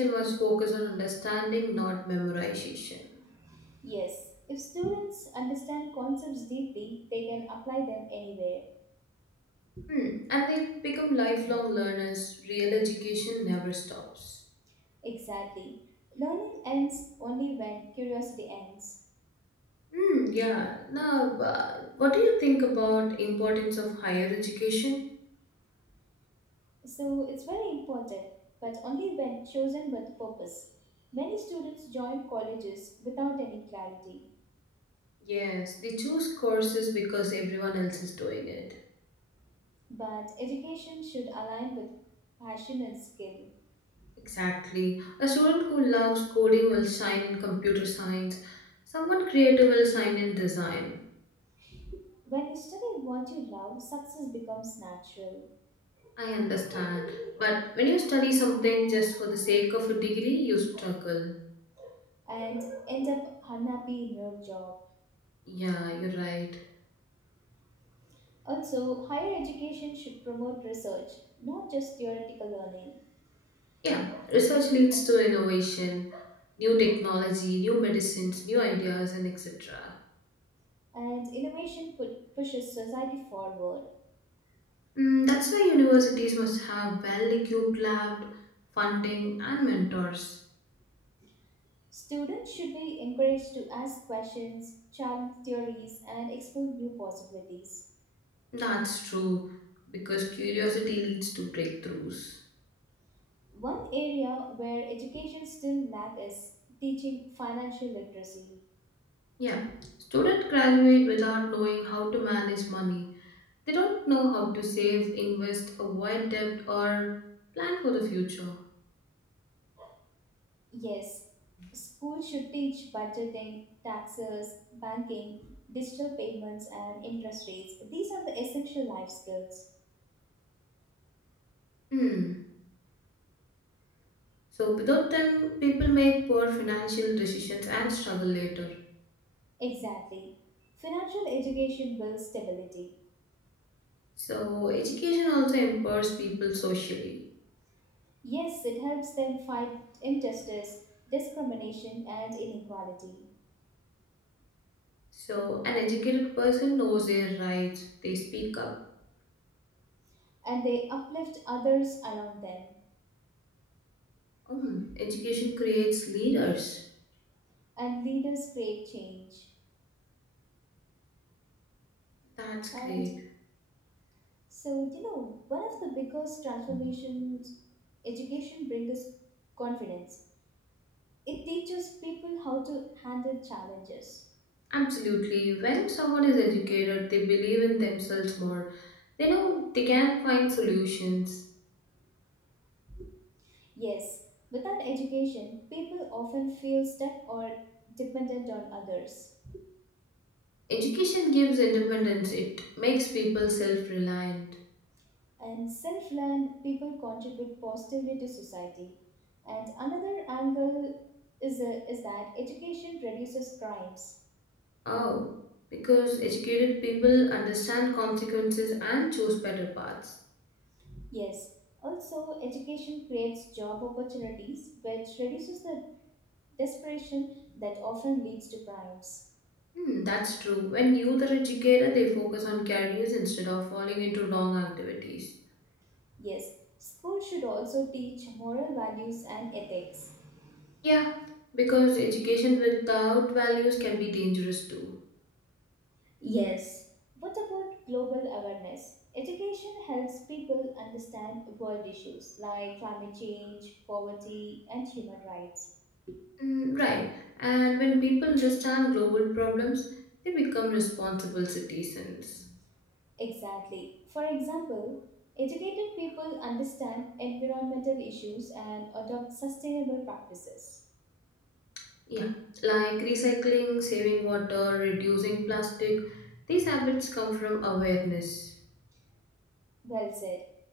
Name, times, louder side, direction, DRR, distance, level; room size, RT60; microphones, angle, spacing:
voice 1, 0.0-3.0 9.9-14.4 19.9-21.7 22.0-25.0 35.2-38.6 44.3-48.6 48.9-51.0 56.2-57.1 57.4-61.4 65.5-66.6 73.8-76.1 76.6-79.9 85.0-88.1 88.8-90.3 98.5-99.4 99.9-102.3 109.4-109.6 110.1-113.1 113.7-117.1 117.6-118.6 131.9-132.4 134.6-138.8 144.2-147.2 155.3-158.7 164.5-166.8 172.4-173.1 176.7-176.8 184.7-188.9 189.2-191.4 200.7-202.5 202.8-204.5 214.9-215.3 215.7-220.1 229.7-235.3 240.8-241.1 241.5-244.9 256.4-257.1 257.4-259.8 260.2-262.3 272.1-272.3 272.6-276.2 276.5-278.5, left 1 dB, 50° left, 1 dB, 0.9 m, -27 dB
voice 2, 3.4-8.6 9.8-9.9 15.0-15.7 16.1-18.8 26.8-28.3 28.6-30.6 31.1-34.2 39.9-41.9 42.4-43.5 51.6-55.4 56.7-57.5 58.0-58.7 60.7-60.8 61.2-61.4 61.8-61.9 62.3-64.7 68.4-73.0 74.1-74.3 74.9-75.0 76.1-76.3 76.8-76.9 80.9-82.1 82.4-83.8 91.9-94.6 94.9-97.6 103.5-106.4 106.8-108.6 119.8-119.9 120.7-121.2 121.7-123.6 123.8-129.6 139.6-140.3 140.8-142.9 148.2-150.8 151.1-153.2 160.4-162.7 167.8-169.5 172.7-173.1 174.6-177.5 178.0-179.0 179.6-180.1 181.3-184.2 193.0-193.1 193.5-194.1 194.5-197.6 198.0-199.6 205.4-209.0 209.4-211.0 211.4-214.1 220.8-221.5 221.8-225.8 226.6-229.2 236.2-236.5 236.8-240.7 246.2-246.8 247.2-255.5 256.1-256.2 258.4-258.5 263.2-265.0 265.4-270.8 279.8-280.4, right 2 dB, 15° right, 1 dB, 0.4 m, -36 dB
3.6 x 2.8 x 4.2 m, 0.72 s
head